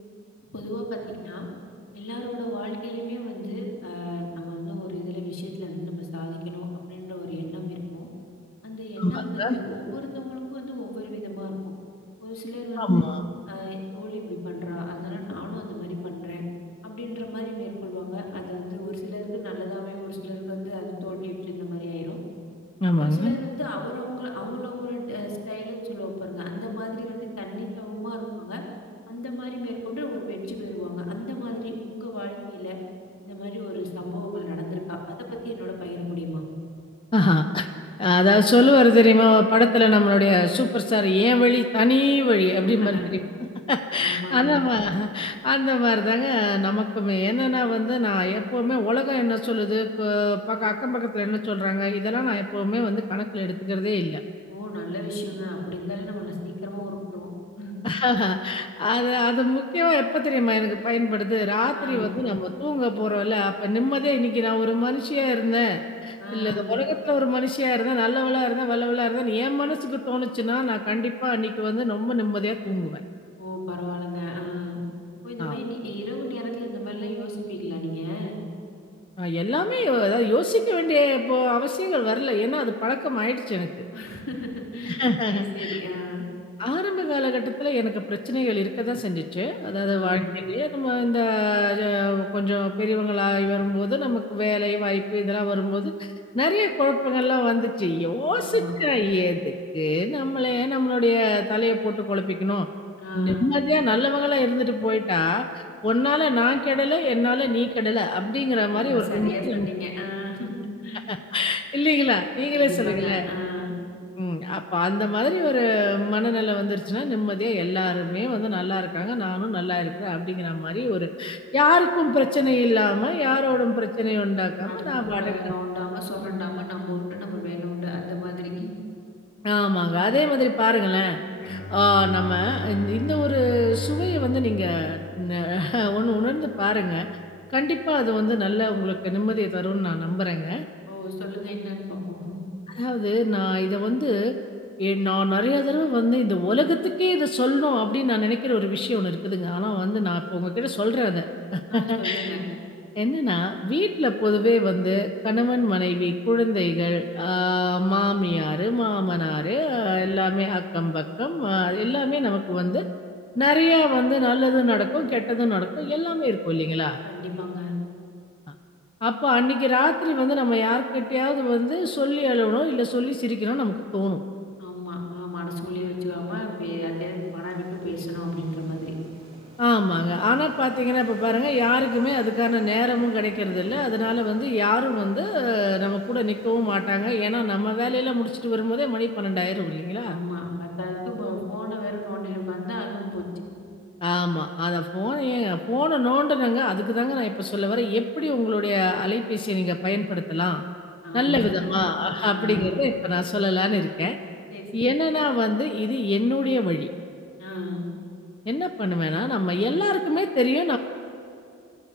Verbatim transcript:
பொதுவா பார்த்தீங்கன்னா, எல்லாரோட வாழ்க்கையிலுமே வந்து அ நம்ம வந்து ஒரு இதில விஷயத்தில வந்து நம்ம சாதிக்கணும் அப்படின்ற ஒரு எண்ணம் இருக்கும். அந்த எண்ணம் ஆமாங்க. வந்து ஒவ்வொருத்தவங்களுக்கும் வந்து ஒவ்வொரு விதமா இருக்கும். ஒரு சிலர் வந்து ஆமா. அ என் தோழி இப்படி பண்றா, அதனால நானும் அந்த மாரி பண்றேன். அப்படின்ற மாரி மேற்கொள்வாங்க. அது வந்து ஒரு சிலருக்கு நல்லதாவே, ஒரு சிலருக்கு வந்து அது தோல்வியுற்று இந்த மாரி ஆயிரும். ஒரு ஆமாங்க. சிலர் வந்து அவரவங்க அவங்களவங்களோட ஸ்டைலுன்னு சொல்லுவோம் பாருங்க. அந்த மாதிரி வந்து தனித்துவமா இருப்பாங்க. அந்த மாரி மேற்கொண்டு ஒரு வெற்றி பெறுவாங்க. அந்த மாதிரி உங்க வாழ்க்கையில இந்த மாரி ஒரு சம்பவங்கள் நடந்திருக்கா? அத பத்தி என்னோட பகிர முடியுமா? ஆஹா. அதாவது சொல்லுவாரு தெரியுமா? படத்துல நம்மளுடைய சூப்பர் ஸ்டார் "என் வழி தனி வழி" அப்படிம்பாரு தெரியுமா? அந்த ஆமாங்க. மா அந்த மாரி தாங்க நமக்குமே. என்னன்னா வந்து நான் எப்பவுமே உலகம் என்ன சொல்லுது, இப்போ பக்க அக்கம் பக்கத்துல என்ன சொல்றாங்க, இதெல்லாம் நான் எப்பவுமே வந்து கணக்குல எடுத்துக்கிறதே இல்ல. ஓ! நல்ல விஷயங்க. அப்படி இருந்தாலே நம்ம சீக்கிரமா உருப்பிடுவோம். அது அது முக்கியமா எப்ப தெரியுமா எனக்கு பயன்படுது? ஆ, ராத்திரி வந்து நம்ம தூங்க போறோம்ல, அப்ப நிம்மதியா இன்னைக்கு நான் ஒரு மனுஷியா இருந்தேன். ஆ. இல்ல இந்த உலகத்துல ஒரு மனுஷியா இருந்தேன், நல்லவளா இருந்தேன், வல்லவளா இருந்தேன்னு என் மனசுக்கு தோணுச்சுன்னா, நான் கண்டிப்பா அன்னைக்கு வந்து ரொம்ப நிம்மதியா தூங்குவேன். ஓ! பரவால்லங்க. ஆ. ஓ! இந்த மாரி ஆமா. நீ இரவு நேரத்தில இந்த மாரிலாம் யோசிப்பீங்களா நீங்க? அ எல்லாமே யோ- அதாவது யோசிக்க வேண்டிய இப்போ அவசியங்கள் வரல. ஏன்னா அது பழக்கம் ஆயிடுச்சு எனக்கு. சரி, சரி. ஆ. ஆரம்ப காலகட்டத்தில எனக்கு பிரச்சனைகள் இருக்க தான் செஞ்சுச்சு. அதாவது ஆ. வாழ்க்கையிலேயே நம்ம இந்த அ கொஞ்சம் பெரியவங்களாகி வரும்போது, நமக்கு வேலை வாய்ப்பு இதெல்லாம் வரும்போது, நெறைய குழப்பங்கள்லாம் வந்துச்சு. ஆமா. யோசிச்சேன் எதுக்கு நம்மளே நம்மளுடைய தலைய போட்டு குழப்பிக்கணும். ஆ. நிம்மதியா நல்லவங்களா இருந்துட்டு போயிட்டா, "உன்னால நான் கெடல, என்னால நீ கெடல" அப்படிங்கிற மாரி ரொம்ப ஒரு சரியா நிம்மதி நமக்கு சொன்னீங்க. ஆ. இல்லைங்களா? நீங்களே கண்டிப்பாங்க. சொல்லுங்களேன். ஆ. ம். அப்ப அந்த மாதிரி ஒரு மனநிலை வந்துருச்சுன்னா, நிம்மதியா எல்லாருமே வந்து நல்லா இருக்காங்க. நானும் நல்லா இருக்கிறேன். அப்படிங்கிற மாரி ஒரு யாருக்கும் பிரச்சனை இல்லாம, யாரோடும் பிரச்சனை உண்டாக்காம நான் நமக்கும் பாட்டுக்கு நோண்டாம, சொரண்டாம நம்ம உண்டு, நம்ம வேலை உண்டு. அந்த மாதிரி. ஆமாங்க. அதே மாதிரி பாருங்களேன், ஆ நம்ம இந்த இந்த ஒரு சுவைய வந்து நீங்க ந ஒண்ணு உணர்ந்து பாருங்க. கண்டிப்பா அது வந்து நல்ல உங்களுக்கு நிம்மதிய தரும்னு நான் நம்புறேங்க. ஓ! சொல்லுங்க என்னன்னு பாப்போம். அதாவது நான் இத வந்து எ நான் நெறைய தடவ வந்து இந்த உலகத்துக்கே இத சொல்லணும் அப்படின்னு நான் நெனைக்கிற ஒரு விஷயம் ஒண்ணு இருக்குதுங்க. ஆனா வந்து நான் இப்போ உங்ககிட்ட சொல்றேன் அத. ஆ, சொல்லுங்க. என்னன்னா, வீட்ல பொதுவே வந்து கணவன், மனைவி, குழந்தைகள், ஆ மாமியாரு, மாமனாரு அ எல்லாமே அக்கம் பக்கம் அ எல்லாமே நமக்கு வந்து நெறையா வந்து நல்லதும் நடக்கும், கெட்டதும் நடக்கும். எல்லாமே இருக்கும் இல்லைங்களா? கண்டிப்பாங்க. அப்ப அன்னைக்கு ராத்திரி வந்து நம்ம யார்கிட்டயாவது வந்து சொல்லி அழுவணும், இல்ல சொல்லி சிரிக்கணும்னு நமக்கு தோணும். ஆமா. ஆ மனசுக்குள்ளேயே வச்சுக்காம பே யார்ட்டயாவது மனம் விட்டு பேசணும் அப்படின்ற மாதிரி. ஆமாங்க. ஆனா பார்த்தீங்கன்னா, இப்ப பாருங்க யாருக்குமே அதுக்கான நேரமும் கிடைக்கிறதில்ல. அதனால வந்து யாரும் வந்து அஹ், நம்ம கூட நிக்கவும் மாட்டாங்க. ஏன்னா நம்ம வேலையெல்லாம் முடிச்சுட்டு வரும்போதே மணி பன்னிரண்டு ஆயிரும் இல்லைங்களா? ஆமா. பத்தாததுக்கு இப்போ ஃபோன வேற நோண்டிட்டு உட்காந்தா அதுவும் போச்சு. ஆமா. அத ஃபோன ஏங்க ஃபோன நோண்டணுங்க. அதுக்கு தாங்க நான் இப்ப சொல்ல வரேன். எப்படி உங்களுடைய அலைபேசிய நீங்க பயன்படுத்தலாம்? நல்ல ஆமா. விதமா அஹ், ஆ. அப்படிங்கிறத இப்ப நான் சொல்லலான்னு இருக்கேன். சரி, சரி. என்னன்னா வந்து இது என்னுடைய வழி. ஆ. என்ன பண்ணுவேன்னா, நம்ம எல்லாருக்குமே தெரியும்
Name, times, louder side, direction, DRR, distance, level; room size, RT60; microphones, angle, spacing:
voice 1, 0.5-1.5 1.9-8.1 8.6-11.6 12.2-13.0 13.5-16.4 16.8-22.2 23.0-28.6 29.1-32.8 33.2-35.2 35.4-36.4 42.7-43.1 44.0-44.6 54.5-57.3 57.6-57.8 61.7-62.1 66.2-66.6 73.4-74.8 75.2-78.4 83.9-86.3 89.9-90.2 98.3-98.7 103.0-103.5 108.7-111.0 112.5-113.7 124.7-128.7 140.9-142.4 151.7-152.4 167.0-167.7 174.6-178.9 190.0-193.2 201.0-201.8 202.3-202.7 204.5-204.7 207.4-207.8, left 1 dB, 85° left, 0 dB, 3.6 m, -33 dB
voice 2, 9.0-9.6 12.8-13.2 22.8-23.4 37.1-37.7 38.0-54.2 57.8-73.0 75.4-75.6 79.2-83.7 84.9-85.8 86.6-102.7 103.1-105.5 105.8-109.7 111.1-113.2 114.2-125.3 129.4-131.2 131.4-137.1 137.5-140.6 142.8-144.4 144.8-151.3 151.5-152.3 153.0-162.8 163.4-167.0 169.0-174.2 179.6-190.2 194.0-200.6 201.1-204.2 204.7-206.9 208.5-210.8, left 2 dB, 25° left, 7 dB, 0.7 m, -23 dB
Bowed string instrument, 131.4-137.1, left 1 dB, 55° left, 2.6 m, -33 dB
sound 1, 176.2-190.4, right 1 dB, 25° right, 3.1 m, -47 dB
26.0 x 16.0 x 8.4 m, 2.4 s
head